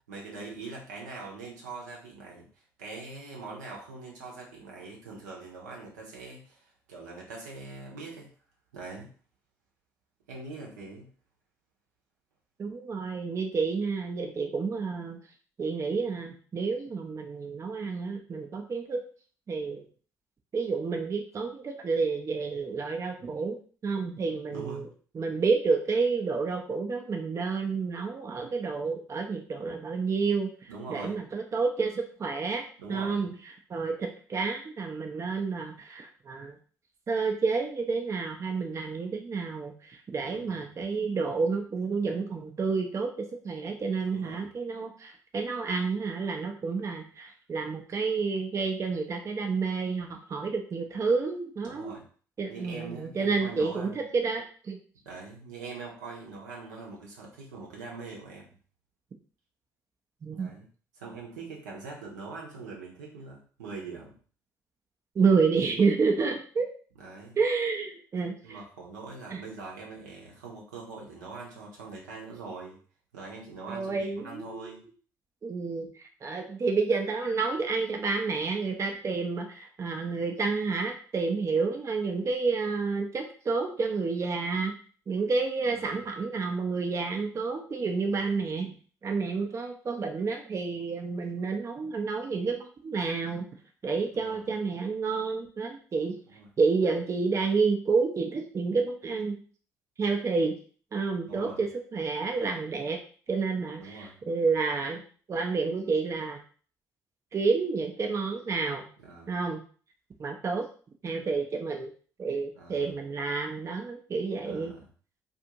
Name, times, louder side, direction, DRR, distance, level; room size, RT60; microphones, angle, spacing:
voice 1, 0.1-2.5 2.8-8.3 8.7-9.1 10.3-11.1 24.5-24.9 30.7-31.2 32.8-33.2 40.3-40.6 44.0-44.5 51.6-52.0 52.5-54.1 55.0-58.5 60.3-60.7 60.9-64.2 67.0-67.4 68.4-72.8 73.1-74.8 85.7-86.0 88.2-88.4 94.1-94.4 96.3-96.5 101.3-101.6 103.8-104.2 109.0-109.4 112.6-112.9 114.4-114.8, right 4 dB, 80° right, -3 dB, 0.8 m, -43 dB
voice 2, 12.6-15.2 15.6-19.0 19.5-19.8 20.5-23.6 23.8-24.9 25.1-32.6 32.9-33.3 33.7-36.6 37.1-43.1 43.4-51.9 52.4-54.8 60.2-60.5 65.2-66.7 67.4-68.6 69.3-69.4 73.7-74.7 75.4-75.9 76.2-84.7 85.1-88.7 89.0-93.4 93.8-96.2 96.6-99.4 100.0-100.6 100.9-103.0 103.3-105.0 105.3-106.4 107.3-108.9 109.3-109.6 110.2-110.6 111.0-111.9 112.2-114.7, right 4 dB, 35° right, 2 dB, 0.5 m, -29 dB
2.5 x 2.5 x 2.8 m, 0.42 s
figure-of-eight pair, 50°, 9 cm